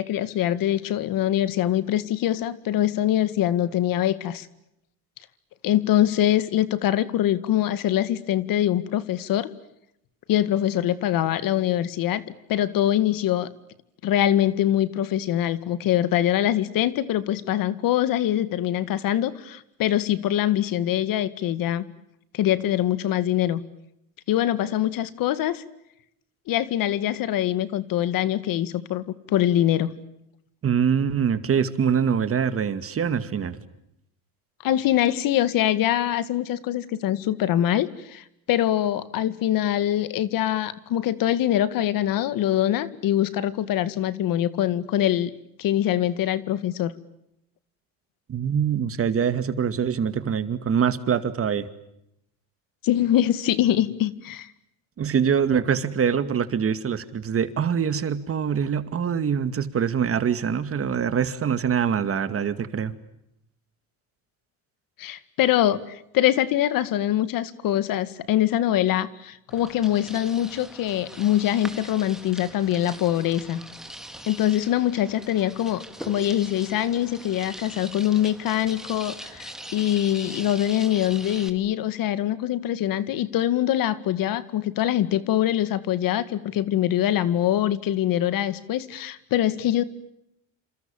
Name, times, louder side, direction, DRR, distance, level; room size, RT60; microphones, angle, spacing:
voice 1, 0.0-4.5 5.6-9.5 10.3-12.2 12.5-13.5 14.0-21.9 22.3-23.6 24.3-25.6 26.5-29.9 34.6-45.3 45.6-46.9 52.8-54.5 65.0-73.6 74.3-89.8, left 12 dB, 65° left, 14 dB, 2.1 m, -23 dB
voice 2, 30.6-33.6 48.3-51.7 55.0-62.9, right 7 dB, 40° right, 11 dB, 2.3 m, -24 dB
sound 1, 69.5-81.5, right 1 dB, ahead, 3.3 m, -41 dB
28.5 x 28.0 x 7.2 m, 0.80 s
cardioid pair, 115°, 36 cm